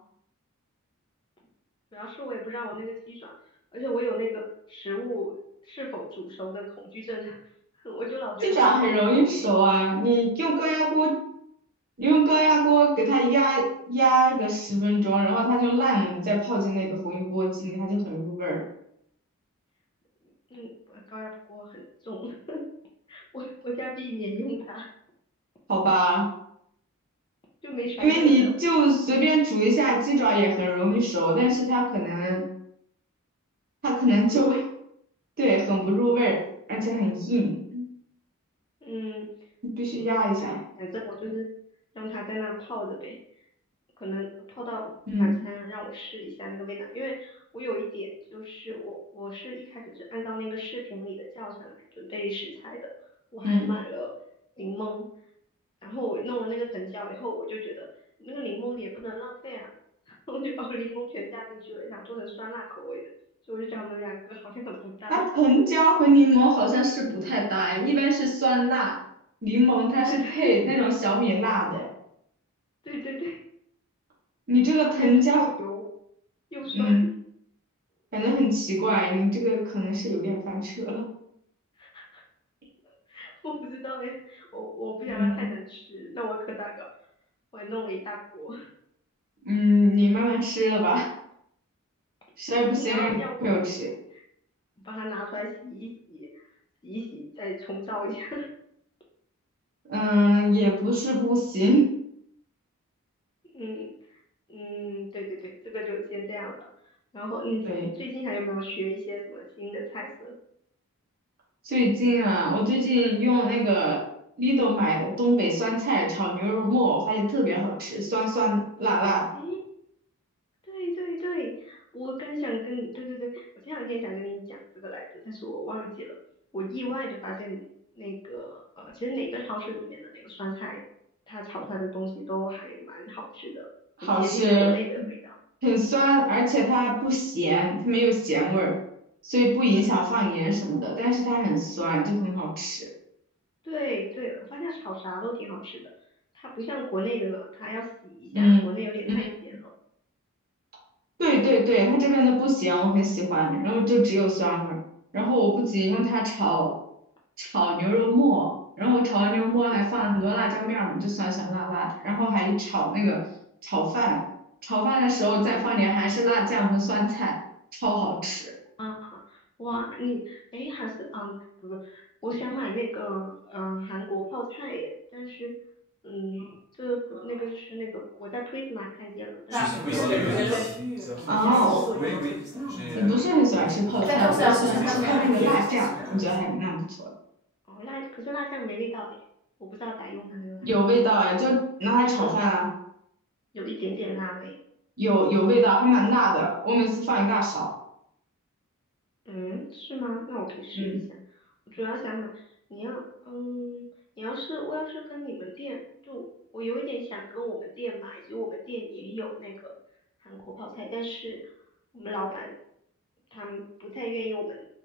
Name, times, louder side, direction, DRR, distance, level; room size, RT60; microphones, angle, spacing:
voice 1, 1.9-3.3 3.7-4.4 4.7-5.3 5.6-7.4 7.8-9.2 20.5-22.6 23.1-24.9 27.6-28.5 34.2-34.6 38.8-39.3 40.0-41.5 41.9-43.2 44.0-44.3 44.6-52.9 53.3-54.1 54.6-55.0 55.8-57.9 58.2-59.7 60.1-63.0 63.5-65.3 69.9-70.6 71.7-71.8 72.8-73.4 74.7-75.8 76.5-77.0 81.8-82.2 82.8-86.8 87.5-88.7 92.6-93.5 94.1-94.2 94.8-96.5 96.8-98.5 103.5-104.2 104.5-106.6 107.1-107.7 107.9-110.3 119.3-119.6 120.7-126.2 126.5-127.6 128.0-130.8 131.3-133.6 134.0-135.4 143.6-145.8 146.3-149.7 159.7-159.8 165.5-165.7 168.8-171.4 171.6-175.5 176.0-180.1 181.3-182.0 187.7-189.2 189.6-190.7 192.0-192.4 193.5-194.6 199.3-201.0 201.7-202.3 202.7-203.9 204.2-205.8 206.1-206.2 206.5-209.8 210.2-211.4 211.9-212.5 213.3-214.7, equal, 20° left, -1 dB, 0.4 m, -35 dB
voice 2, 8.4-11.2 12.0-18.6 25.7-26.3 28.0-32.5 33.8-34.6 35.4-36.4 36.7-37.8 39.6-40.5 45.1-45.4 53.4-53.7 65.1-69.0 69.4-71.9 74.5-75.4 76.7-77.0 78.1-81.1 85.1-85.5 89.4-91.1 92.4-93.1 93.4-93.9 99.9-101.9 107.6-107.9 111.6-114.0 114.4-119.3 134.0-134.8 135.6-138.8 139.2-142.9 148.3-148.7 149.0-149.1 151.2-154.7 155.1-156.7 157.4-163.2 163.6-164.2 164.6-167.3 167.7-168.5 181.3-181.8 182.9-187.1 190.6-192.7 195.0-197.7 200.7-201.0, right 1 dB, 40° right, -3 dB, 0.8 m, -23 dB
sound 1, 179.5-183.2 183.6-186.4, left 1 dB, 15° right, 0.9 m, -28 dB
3.1 x 2.4 x 2.7 m, 0.71 s
head